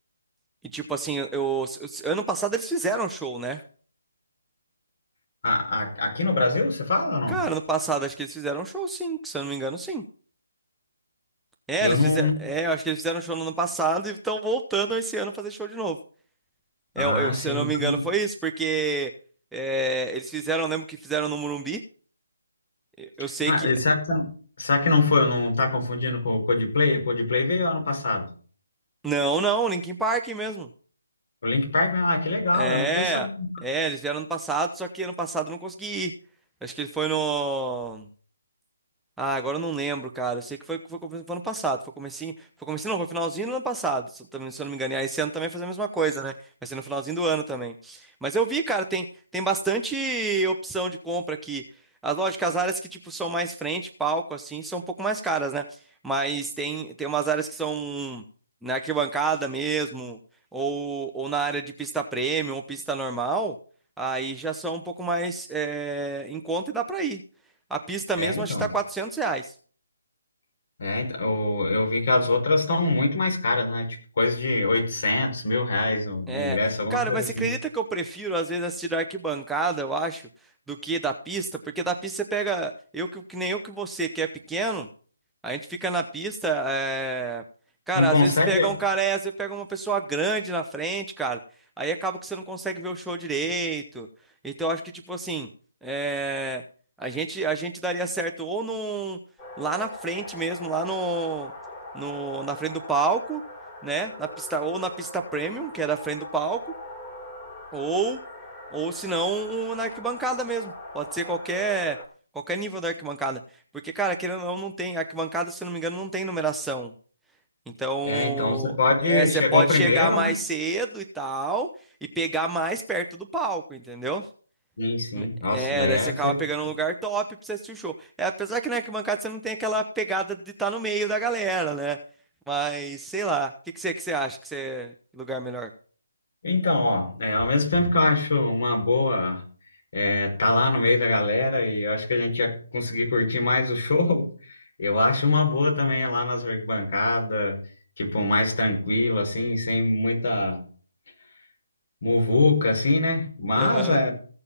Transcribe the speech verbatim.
E tipo assim, eu, eu- ano passado eles fizeram show, né? Ah, a- aqui no Brasil, você fala ou não? Cara, ano passado acho que eles fizeram show sim, que se eu não me engano, sim. É, Eu eles fizeram, não. é, eu acho que eles fizeram show no ano passado e estão voltando esse ano a fazer show de novo. É, eu- eu- Ah, se eu sim, não me engano, foi então. isso, porque é, eles fizeram, eu lembro que fizeram no Morumbi. Eu sei Ah, e que. será que, você- será que não foi, não tá confundindo com o Coldplay? O Coldplay veio ano passado. Não, não, Linkin Park mesmo. O Link Park, ah, que legal, eu não fiquei É, sabendo. é, eles vieram ano passado, só que ano passado eu não consegui ir. Acho que ele foi no. Ah, agora eu não lembro, cara. Eu sei que foi, foi, foi ano passado. Foi comecinho. Foi comecinho, não, foi finalzinho do ano passado. Se eu, também- se eu não me engano. E aí esse ano também vai fazer a mesma coisa, né? Vai ser no finalzinho do ano também. Mas eu vi, cara, tem, tem bastante opção de compra aqui. As lógicas, as áreas que, tipo, são mais frente, palco, assim, são um pouco mais caras, né? Mas tem, tem umas áreas que são na arquibancada mesmo, ou, ou na área de pista premium, ou pista normal. Aí já são um pouco mais é, em conta e dá pra ir. A pista É, mesmo acho que tá então. quatrocentos reais. É, então, eu, eu vi que as outras estão muito mais caras, né? Tipo, coisa de oitocentos mil reais o, o É, ingresso, alguma cara, mas coisa você assim. acredita que eu prefiro às vezes assistir da arquibancada, eu acho, do que da pista? Porque da pista você pega, eu que que nem eu que você, que é pequeno, a gente fica na pista, é, Não cara, às vezes pega um consegue? cara, é, às vezes pega uma pessoa grande na frente, cara, aí acaba que você não consegue ver o show direito. Então eu acho que tipo assim, é, a gente a gente daria certo ou num, lá na frente mesmo, lá no, no na frente do palco, né? Na pista ou na pista premium, que é da frente do palco, ou ou se não um na arquibancada mesmo. Pode ser qualquer qualquer nível da arquibancada, porque cara, querendo ou não, não tem arquibancada, se eu não me engano, não tem numeração. É, então você Então, é, pode você chegar o pode chegar primeiro, mais né? cedo e tal e pegar mais perto do palco, entendeu? Sim, sim. Nossa, É, daí daí você é acaba pegando um perfeito. lugar top pra você assistir o show. É, apesar que na arquibancada você não tem aquela pegada de estar no meio da galera, né? Mas, sei lá, o que que você, que você acha que você lugar melhor? Então, ó, é, ao mesmo tempo que eu acho uma boa é, tá lá no meio da galera e eu acho que a gente ia conseguir curtir mais o show, eu acho uma boa também lá nas arquibancadas, tipo, mais tranquilo, assim, sem muita muvuca, assim, né? Mas Aham. é.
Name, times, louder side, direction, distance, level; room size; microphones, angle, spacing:
voice 1, 0.7-3.6 7.3-10.0 11.7-16.0 17.0-19.1 19.5-21.8 23.0-23.7 29.0-30.7 32.5-33.3 33.6-36.1 36.6-38.1 39.2-46.3 46.6-49.1 49.3-51.6 52.0-55.8 56.0-58.2 58.6-60.2 60.5-63.5 64.0-67.2 67.7-69.5 76.3-76.6 76.9-80.2 80.7-81.5 81.8-84.9 85.4-87.4 87.9-91.4 91.8-94.1 94.4-94.8 95.1-95.5 95.8-96.6 97.0-99.2 99.6-101.5 101.9-103.4 103.8-106.6 107.7-108.2 108.7-112.0 112.5-113.4 113.8-116.9 117.7-118.7 119.0-121.7 122.2-124.3 125.1-132.0 132.5-135.7 153.6-154.0, right 3 dB, 5° right, 0.9 m, -28 dB
voice 2, 5.4-7.4 11.8-12.3 17.0-18.0 23.2-28.3 31.4-33.5 68.2-68.7 70.8-77.5 87.9-88.8 118.0-120.4 124.8-126.4 136.4-139.4 139.9-147.6 148.0-150.6 152.0-154.1, left 2 dB, 55° left, 5.5 m, -23 dB
sound 1, 99.4-112.1, left 1 dB, 15° left, 3.2 m, -41 dB
16.0 x 6.8 x 5.5 m
figure-of-eight pair, 150°, 0 cm